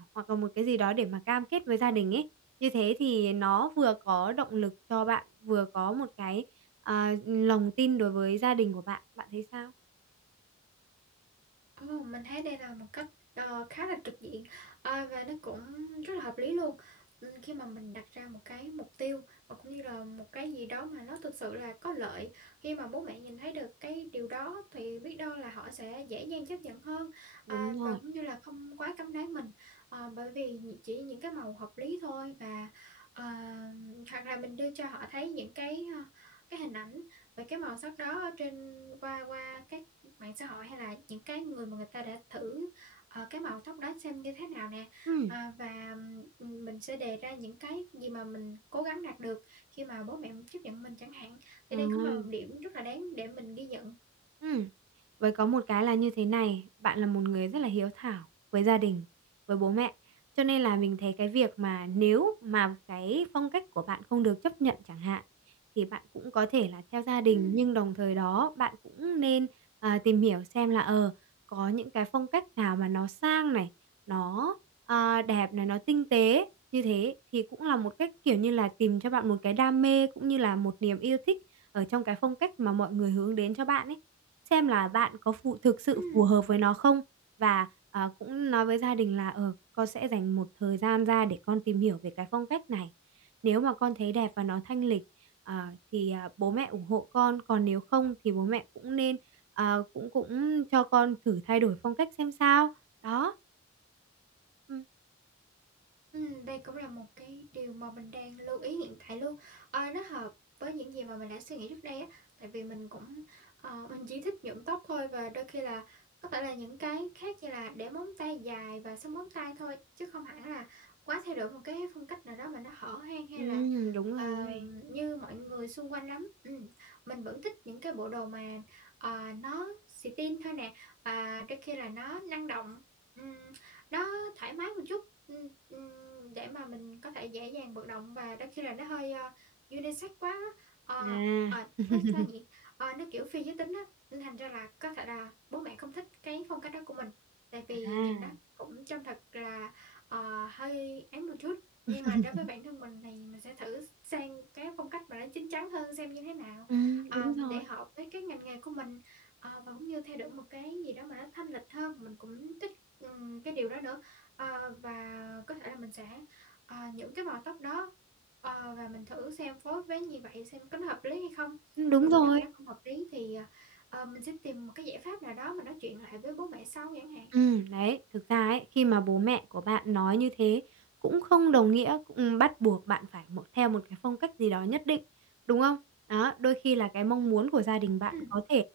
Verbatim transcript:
hoặc là một cái gì đó để mà cam kết với gia đình ấy. Như thế thì nó vừa có động lực cho bạn, vừa có một cái, ờ, lòng tin đối với gia đình của bạn. Bạn thấy sao? Ồ, mình thấy đây là một cách, ờ, khá là trực diện, ờ, và nó cũng rất là hợp lý luôn. Ừm, khi mà mình đặt ra một cái mục tiêu và cũng như là một cái gì đó mà nó thực sự là có lợi, khi mà bố mẹ nhìn thấy được cái điều đó thì biết đâu là họ sẽ dễ dàng chấp nhận hơn, à, Đúng và rồi. cũng như là không quá cấm đoán mình. Ờ, bởi vì chỉ những cái màu hợp lý thôi và, ờ, hoặc là mình đưa cho họ thấy những cái, ơ, cái hình ảnh về cái màu sắc đó ở trên qua qua các mạng xã hội hay là những cái người mà người ta đã thử, ờ, cái màu tóc đó xem như thế nào nè. Ừm. À, và, ừm, mình sẽ đề ra những cái gì mà mình cố gắng đạt được khi mà bố mẹ chấp nhận mình chẳng hạn, thì đây cũng là một Ừm. điểm rất là đáng để mình ghi nhận. Ừm, với có một cái là như thế này, bạn là một người rất là hiếu thảo với gia đình, với bố mẹ, cho nên là mình thấy cái việc mà nếu mà cái phong cách của bạn không được chấp nhận chẳng hạn, thì bạn cũng có thể là theo gia đình, Ừm. nhưng đồng thời đó bạn cũng nên, à, tìm hiểu xem là, ờ, có những cái phong cách nào mà nó sang này, nó, ờ, đẹp này, nó tinh tế. Như thế thì cũng là một cách, kiểu như là, tìm cho bạn một cái đam mê cũng như là một niềm yêu thích ở trong cái phong cách mà mọi người hướng đến cho bạn ấy. Xem là bạn có phù thực sự phù Ừm. hợp với nó không? Và, ờ, cũng nói với gia đình là, ờ, con sẽ dành một thời gian ra để con tìm hiểu về cái phong cách này. Nếu mà con thấy đẹp và nó thanh lịch, ờ, thì, à, bố mẹ ủng hộ con, còn nếu không thì bố mẹ cũng nên, ờ, cũng cũng cho con thử thay đổi phong cách xem sao. Đó. Ừm. Ừm, đây cũng là một cái điều mà mình đang lưu ý hiện tại luôn. Ờ, nó hợp với những gì mà mình đã suy nghĩ trước đây á, tại vì mình cũng, ờ, mình chỉ thích nhuộm tóc thôi và đôi khi là có thể là những cái khác như là để móng tay dài và xoăn móng tay thôi, chứ không hẳn là quá thay đổi một cái phong cách nào đó mà nó hở hang hay là, Ừm, đúng ờ, rồi. như mọi người xung quanh lắm. Ừm, mình vẫn thích những cái bộ đồ mà, ờ, nó xì tin thôi nè, và đôi khi là nó năng động, ừm, nó thoải mái một chút, ừm, ừm, để mà mình có thể dễ dàng vận động và đôi khi là nó hơi, ơ, unisex quá á. Ờ, À. ờ, nó sao nhỉ? Ờ, nó, kiểu, phi giới tính á, nên thành ra là có thể là bố mẹ không thích cái phong cách đó của mình, tại vì nhìn nó À. cũng trông thật là, ờ, hơi ấy một chút. Nhưng mà đối với bản thân mình thì mình sẽ thử sang cái phong cách mà nó chín chắn hơn xem như thế nào, Ừm, đúng ờm, để rồi. hợp với cái ngành nghề của mình, ờ, và cũng như theo đuổi một cái gì đó mà nó thanh lịch hơn, mình cũng thích, ừm, cái điều đó nữa. Ờ, và có thể là mình sẽ, ờ, nhuộm cái màu tóc đó, ờ, và mình thử xem phối với như vậy xem có nó hợp lý hay không. Ừm, đúng Ừm, nếu mà rồi. nó không hợp lý thì, ờ, ờ, mình sẽ tìm một cái giải pháp nào đó mà nói chuyện lại với bố mẹ sau chẳng hạn. Ừm, đấy, thực ra ấy, khi mà bố mẹ của bạn nói như thế cũng không đồng nghĩa, ừm, bắt buộc bạn phải một theo một cái phong cách gì đó nhất định, đúng không? Đó, đôi khi là cái mong muốn của gia đình bạn Ừm. có thể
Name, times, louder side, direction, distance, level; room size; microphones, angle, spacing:
voice 1, 0.0-2.2 2.6-6.4 6.9-9.7 27.5-28.0 45.1-45.3 51.7-52.3 54.4-54.7 55.2-58.3 58.5-59.1 59.5-59.9 60.4-65.2 65.8-69.5 69.8-71.1 71.5-73.7 74.1-74.6 74.9-76.5 76.7-81.4 81.7-84.0 84.5-87.0 87.4-87.7 87.9-92.9 93.4-95.0 95.5-99.2 99.6-102.7 103.0-103.3 104.7-104.8 123.4-124.7 141.0-142.3 147.9-148.3 151.9-152.3 156.7-157.6 171.8-172.4 177.3-180.6 181.0-185.0 185.5-185.8 186.1-188.6, right 8 dB, 85° right, 0.3 m, -28 dB
voice 2, 11.8-13.0 13.4-39.8 40.2-54.0 67.3-67.7 85.9-86.3 106.1-110.3 110.6-123.9 124.2-132.8 133.2-135.0 135.3-141.2 141.5-143.9 144.1-147.1 147.5-148.3 148.6-151.6 151.9-162.7 163.0-167.9 168.4-171.6 172.0-177.3 188.1-188.3, right 2 dB, 45° right, 0.7 m, -41 dB
4.2 x 2.0 x 2.6 m
head